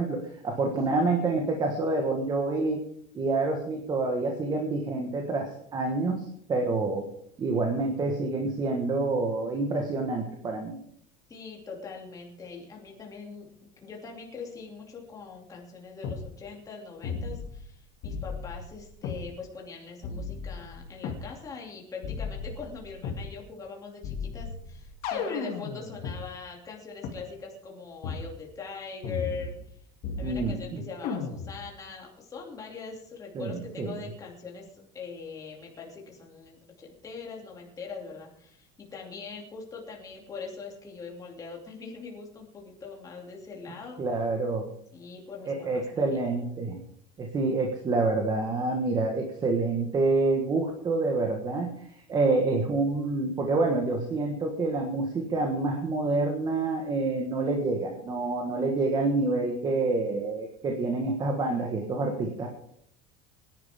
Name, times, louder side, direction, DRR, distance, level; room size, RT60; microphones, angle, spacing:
voice 1, 0.0-2.8 3.1-7.0 7.4-10.7 30.2-30.8 33.3-33.9 44.0-44.6 45.5-46.8 47.2-62.5, right 3 dB, 20° right, 2 dB, 1.4 m, -27 dB
voice 2, 11.3-13.5 13.8-29.5 30.2-44.0 44.9-46.2 60.6-60.8, left 5 dB, 15° left, -1 dB, 2.7 m, -42 dB
sound 1, 16.0-16.2 17.0-17.7 18.0-19.2 20.0-21.2 22.0-23.3 24.0-26.2 27.0-27.1 28.0-28.3 29.0-29.7 30.0-30.7 31.0-31.7, left 5 dB, 50° left, 2.6 m, -35 dB
23.5 x 10.5 x 3.6 m, 0.70 s
cardioid pair, 180°, 19 cm